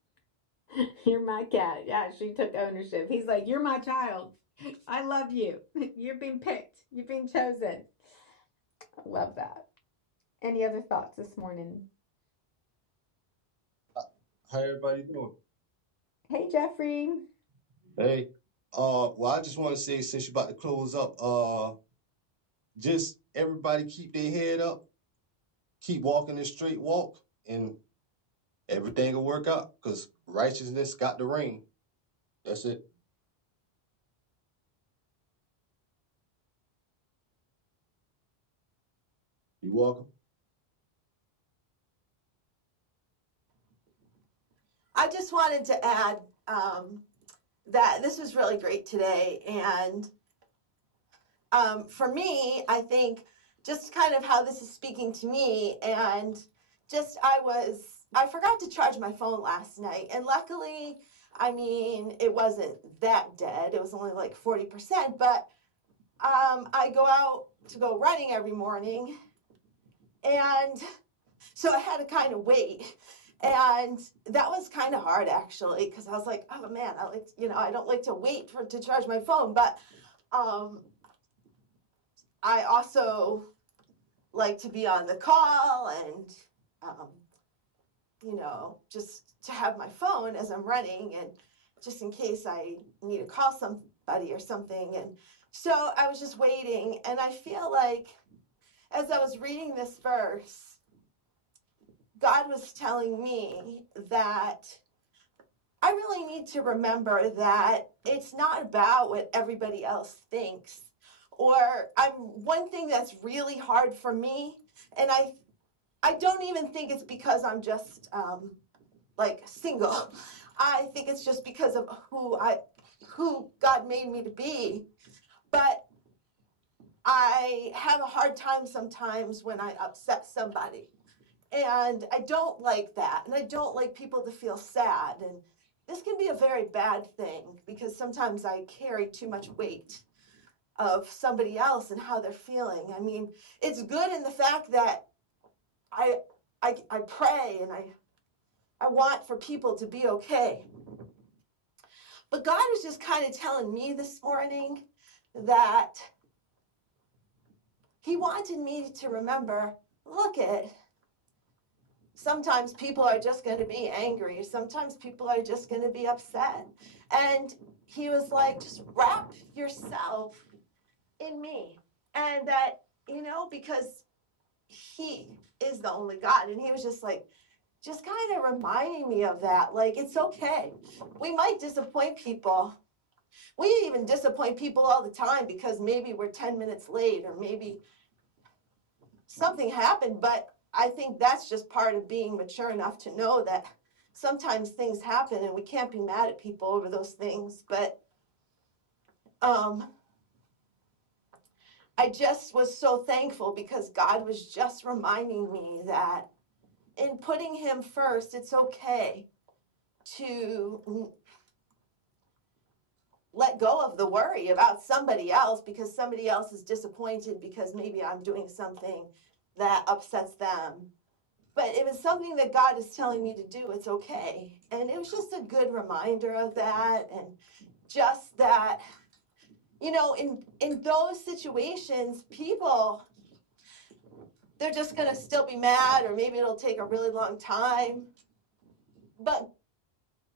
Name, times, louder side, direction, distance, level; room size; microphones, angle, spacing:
voice 1, 0.7-4.3 4.6-6.6 6.9-8.4 9.1-9.5 10.4-11.8 16.3-17.2, left 5 dB, 55° left, 0.5 m, -31 dB
voice 2, 14.5-15.3 18.0-18.2 18.7-21.7 22.8-24.8 25.8-27.1 27.5-27.7 28.7-31.6 32.4-32.8 39.6-40.0, right 3 dB, 45° right, 0.5 m, -29 dB
voice 3, 44.9-47.0 47.7-50.1 51.5-53.1 53.6-56.4 56.9-57.8 58.1-60.9 61.4-65.4 66.2-67.4 67.6-69.2 70.2-71.0 71.6-79.7 80.3-80.8 82.4-83.4 84.3-86.4 86.8-87.2 88.2-91.3 91.8-93.8 94.1-95.1 95.5-98.0 98.9-100.4 102.2-104.8 105.8-107.8 108.0-110.8 111.0-111.1 111.4-114.5 115.0-115.3 116.0-117.8 118.1-118.5 119.2-122.6 123.0-124.8 125.5-125.8 127.0-130.8 131.5-135.4 135.9-140.0 140.8-145.0 145.9-146.2 146.6-147.9 148.8-150.6 150.9-151.0 151.9-154.8 155.3-156.1 158.0-159.7 160.1-160.7 162.2-167.5 167.9-170.3 171.2-171.8 172.1-172.7 173.1-173.9 174.7-175.3 175.6-177.2 177.8-182.7 183.3-187.8 189.4-190.4 190.7-193.7 194.2-197.9 199.4-199.9 202.0-206.2 207.0-209.2 210.1-211.1 213.3-219.1 219.6-220.9 221.6-227.3 227.9-229.0 229.8-233.0 233.7-233.8 234.1-234.2 234.6-238.1 239.2-239.4, right 4 dB, 75° right, 1.1 m, -28 dB
2.8 x 2.5 x 4.0 m
omnidirectional pair, 1.1 m